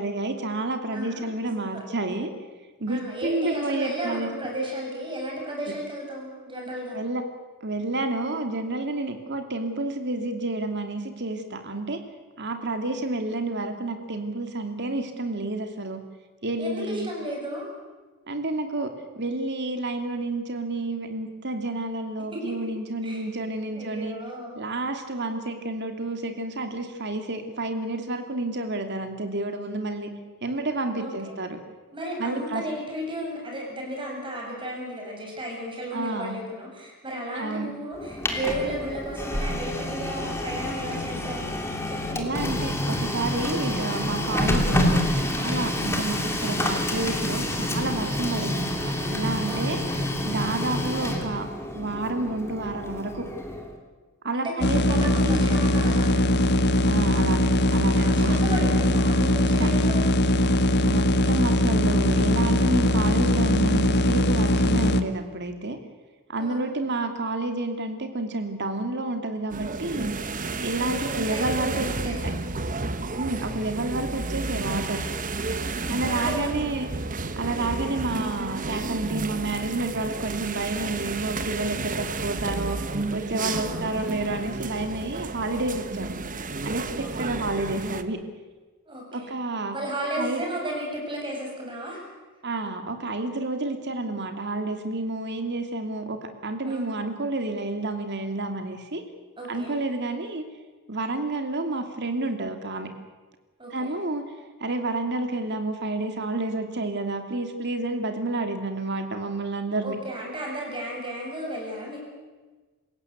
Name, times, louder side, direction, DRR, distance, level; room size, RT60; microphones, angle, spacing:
voice 1, 0.0-2.3 2.8-4.3 6.9-7.2 7.6-12.0 12.4-16.0 16.4-17.1 18.3-24.2 24.6-30.1 30.4-31.6 32.2-32.6 35.9-36.4 37.4-37.7 42.1-45.0 45.3-49.8 50.2-51.5 51.7-53.2 54.2-55.4 56.8-58.4 59.6-59.7 60.8-65.8 66.3-70.1 70.6-72.3 73.2-75.0 75.9-76.9 77.4-82.8 83.1-86.1 86.6-88.2 89.1-89.8 90.2-90.4 92.4-99.0 99.5-100.4 100.9-102.9 103.7-104.2 104.6-110.0, right 2 dB, 55° right, 6 dB, 2.8 m, -30 dB
voice 2, 0.9-1.2 1.6-1.8 2.9-7.0 16.6-17.7 23.0-23.2 23.7-24.6 31.0-31.4 31.9-41.5 41.8-42.2 49.5-50.0 54.3-56.3 57.9-60.0 66.4-66.7 70.6-72.4 73.1-73.5 75.7-76.7 83.5-84.0 85.9-86.1 87.0-87.4 88.9-89.3 89.7-92.0 96.6-96.9 99.4-99.8 103.6-103.9 109.8-112.0, right 1 dB, 25° right, -1 dB, 7.7 m, -34 dB
Printer, 37.9-53.7, left 1 dB, 15° left, 3.0 m, -28 dB
sound 1, 54.6-65.0, left 1 dB, 55° left, 1.3 m, -21 dB
sound 2, 69.5-88.0, right 3 dB, 40° right, 1.1 m, -32 dB
28.0 x 16.5 x 8.3 m, 1.3 s
head